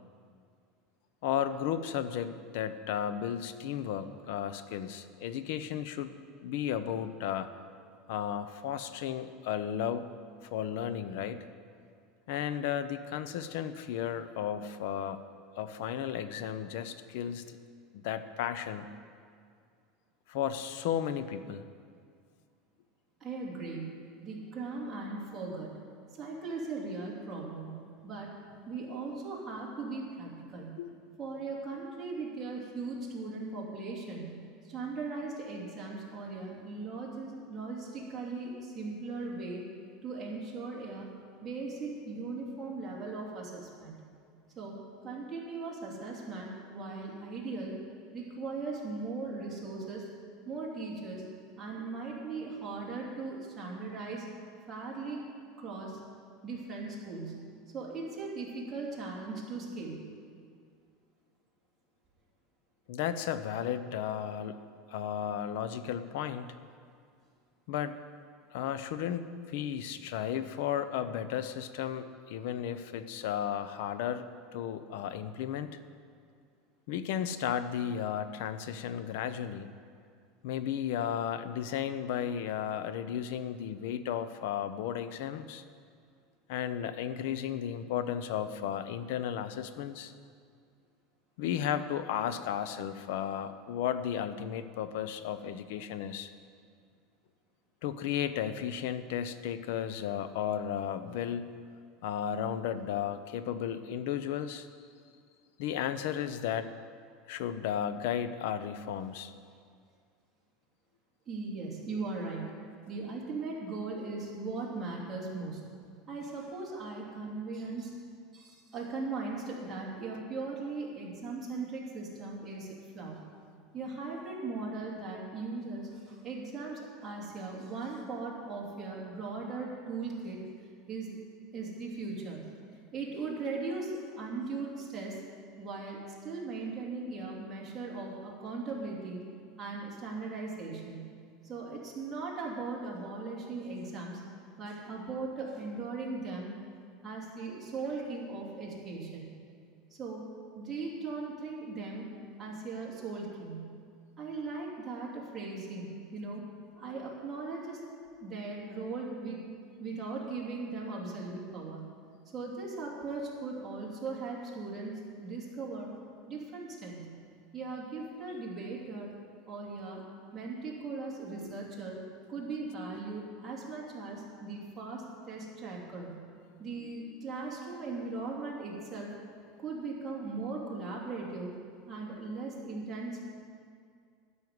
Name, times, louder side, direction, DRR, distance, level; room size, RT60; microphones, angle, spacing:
voice 1, 1.2-7.5 8.1-10.1 10.4-11.4 12.3-15.2 15.6-17.6 17.9-18.9 20.3-21.6 30.8-30.9 62.9-64.6 64.9-66.5 67.7-68.0 68.5-75.7 76.9-79.7 80.4-85.6 86.5-90.1 91.4-96.3 97.8-101.5 102.0-104.7 105.6-106.7 107.3-109.3 171.4-171.5, left 9 dB, 70° left, 12 dB, 0.7 m, -34 dB
voice 2, 23.2-23.9 24.2-25.7 26.2-28.3 28.6-30.7 31.2-39.6 40.0-41.1 41.4-44.0 44.6-47.8 48.1-50.1 50.5-51.3 51.6-54.3 54.7-55.2 55.6-56.0 56.4-57.5 57.7-60.0 111.3-112.5 112.9-115.6 116.1-118.0 118.3-123.2 123.7-130.4 130.9-131.1 131.5-132.5 132.9-135.2 135.6-139.2 139.6-141.1 141.4-144.2 144.6-146.5 147.0-149.3 150.0-150.2 150.5-152.1 152.4-153.7 154.2-156.4 156.8-157.8 158.2-159.4 159.8-161.9 162.3-165.9 166.3-167.1 167.5-169.1 169.5-170.0 170.3-172.0 172.3-176.2 176.6-179.1 179.6-181.5 181.9-183.2, right 3 dB, 20° right, -4 dB, 2.7 m, -39 dB
12.0 x 6.3 x 9.6 m, 2.2 s
supercardioid pair, 160°, 0 cm